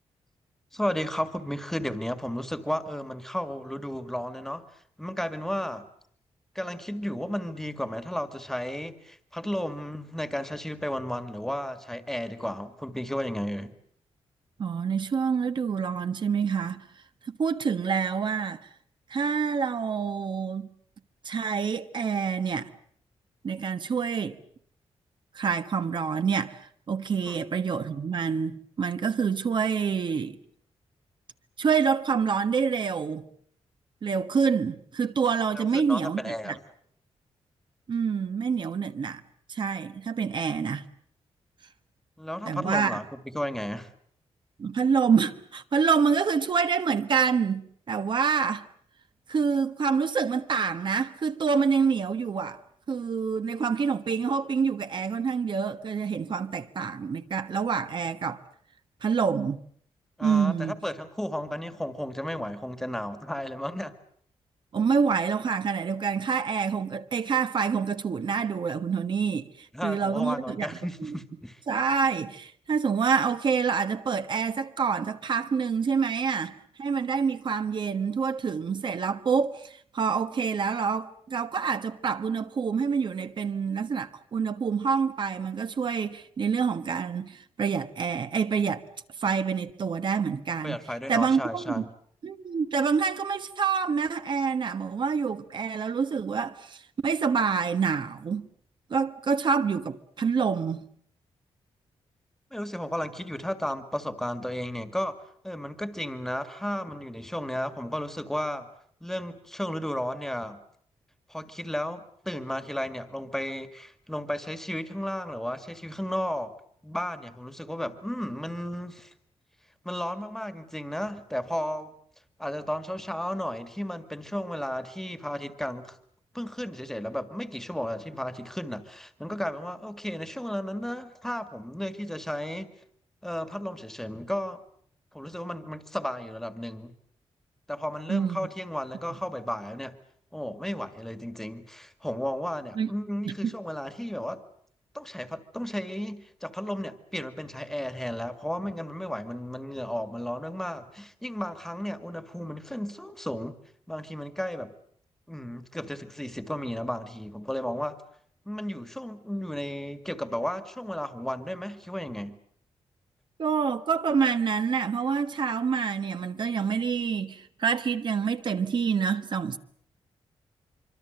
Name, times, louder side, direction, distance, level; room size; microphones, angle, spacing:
voice 1, 0.7-4.6 5.0-5.9 6.6-13.7 27.3-27.4 35.5-36.6 42.2-43.9 60.2-63.9 69.7-71.6 90.6-91.9 102.5-105.2 105.4-108.7 109.0-110.6 111.3-116.5 116.8-119.1 119.8-121.9 122.4-126.0 126.3-132.7 133.2-134.6 135.1-136.9 137.7-140.0 140.3-144.4 144.9-153.6 153.9-154.7 155.3-158.0 158.5-162.4, equal, 5° left, 1.9 m, -33 dB
voice 2, 14.6-16.8 17.2-18.6 19.1-20.7 21.2-22.7 23.4-24.4 25.3-30.4 31.6-33.2 34.0-36.6 37.9-39.2 39.5-40.9 42.5-43.0 44.6-48.7 49.3-52.6 52.9-58.4 59.0-59.6 60.2-60.8 64.7-70.7 71.0-71.2 71.7-88.8 89.2-90.8 91.1-91.8 92.2-98.5 98.9-100.9 138.1-138.5 142.7-142.9 143.2-143.5 163.4-169.6, right 6 dB, 45° right, 1.4 m, -27 dB
25.0 x 25.0 x 7.9 m
wide cardioid pair, 150°, 11 cm